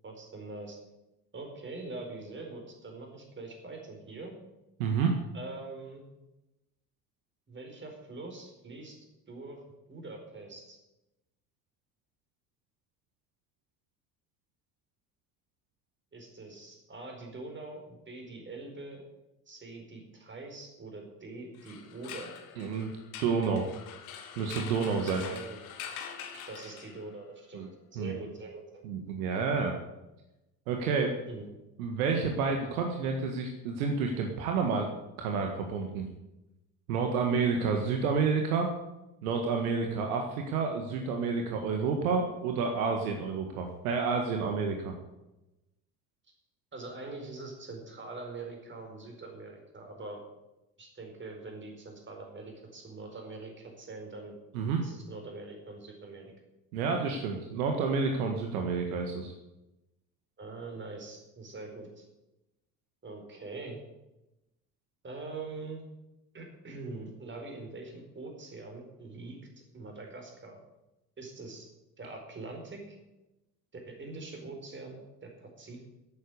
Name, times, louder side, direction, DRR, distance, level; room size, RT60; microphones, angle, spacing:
voice 1, 0.0-0.8 1.3-4.4 5.3-6.0 7.5-9.0 9.3-9.6 9.9-10.8 16.1-19.0 19.5-22.3 25.0-25.4 26.5-28.8 31.3-31.5 46.7-50.2 50.8-54.3 54.8-56.2 60.4-62.0 63.0-63.8 65.0-65.8 66.3-69.4 69.7-70.6 71.2-71.7 72.0-73.0 73.9-75.9, right 3 dB, 25° right, 2 dB, 4.7 m, -43 dB
voice 2, 4.8-5.2 22.6-22.9 23.2-23.7 24.4-25.2 26.3-26.4 27.5-27.7 28.0-28.1 28.8-29.8 30.7-31.1 31.8-34.9 35.2-36.1 36.9-38.7 39.2-44.9 54.5-54.8 56.7-59.3, right 5 dB, 60° right, 3 dB, 1.8 m, -29 dB
sound 1, 21.6-27.3, left 8 dB, 65° left, 1.9 m, -44 dB
11.5 x 8.8 x 8.4 m, 0.96 s
figure-of-eight pair, 60°, 47 cm